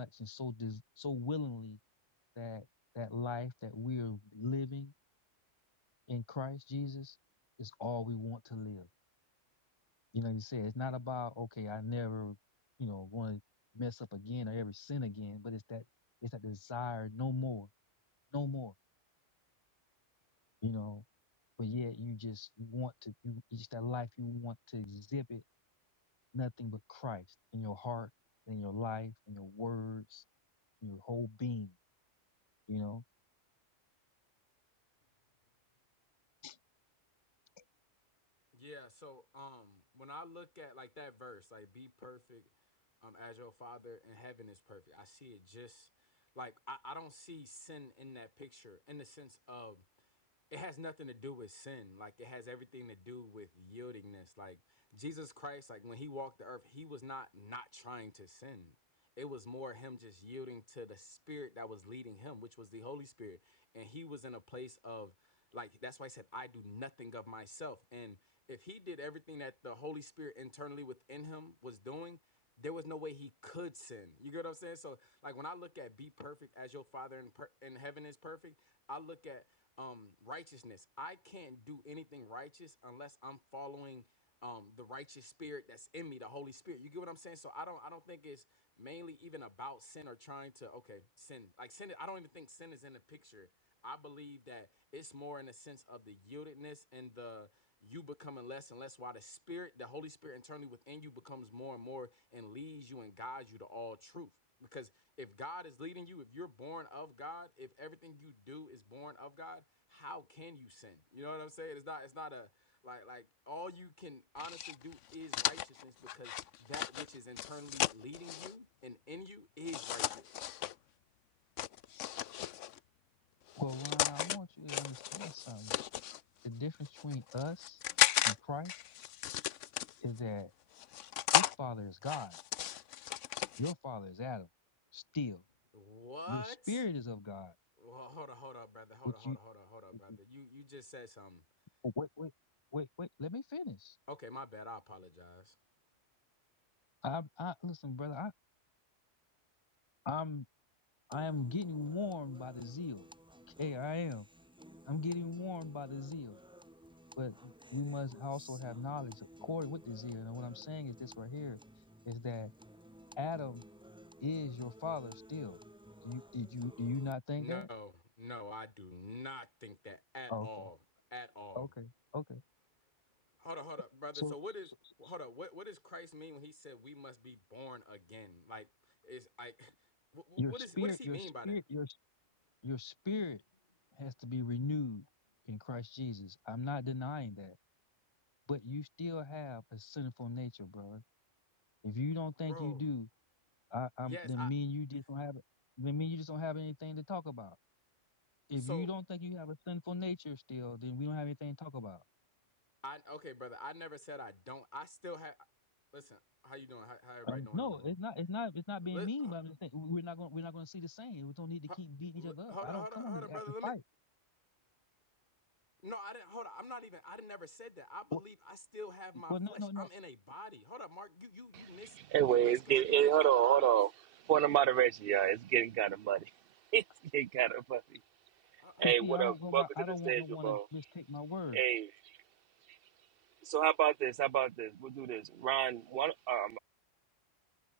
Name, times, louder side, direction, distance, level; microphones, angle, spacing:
voice 1, 0.0-1.8 2.4-2.7 2.9-4.9 6.1-7.2 7.6-8.9 10.1-12.4 12.8-13.4 13.7-15.8 16.2-17.7 18.3-18.7 20.6-21.0 21.6-25.4 26.3-27.2 27.5-28.1 28.5-30.2 30.8-31.7 32.7-33.0 36.4-36.6 37.6-37.7 123.6-125.7 126.4-127.8 128.2-128.8 130.0-130.5 131.3-132.4 133.6-134.5 134.9-135.4 136.3-137.5 139.0-139.4 140.1-140.2 141.8-142.3 142.7-144.0 147.0-148.3 150.0-150.5 151.1-153.1 153.6-154.3 154.9-156.4 157.2-161.6 162.0-162.5 163.2-163.6 164.2-165.6 166.0-167.7 170.3-170.5 171.5-172.4 174.1-174.3 180.4-181.9 182.6-183.4 184.0-185.1 185.5-187.6 188.5-191.0 191.8-193.1 193.7-195.4 195.8-197.6 198.5-202.0 207.2-213.8 218.1-218.2 219.3-219.9 228.8-231.6, left 4 dB, 25° left, 1.1 m, -39 dB
voice 2, 38.5-42.5 43.0-45.9 46.4-49.8 50.5-58.8 59.2-72.2 72.6-79.5 79.8-84.1 84.4-93.5 93.8-104.3 104.6-120.4 135.7-136.8 137.8-141.4 144.1-145.6 167.4-170.8 171.1-171.7 173.4-174.7 175.0-178.7 179.0-179.7 180.1-181.6 192.5-192.8 194.0-194.5 198.6-198.9 202.8-205.4 205.9-207.9 208.9-209.3 211.7-211.8 212.2-213.7 215.8-222.0 222.3-223.7 228.6-228.9, left 2 dB, 40° left, 2.1 m, -47 dB
sound 1, 114.4-118.5 119.7-120.7 121.6-122.8 123.5-124.4 124.7-126.2 126.9-128.4 128.7-130.2 130.8-131.6 132.0-133.7, left 12 dB, 80° left, 1.0 m, -35 dB
sound 2, 151.1-167.1, equal, 5° right, 2.0 m, -57 dB
voice 3, 222.1-223.9 224.2-226.3 226.7-226.8 227.1-228.0 228.8-229.6 230.1-230.7 231.5-231.9 233.4-236.6, right 11 dB, 60° right, 0.7 m, -29 dB
omnidirectional pair, 1.2 m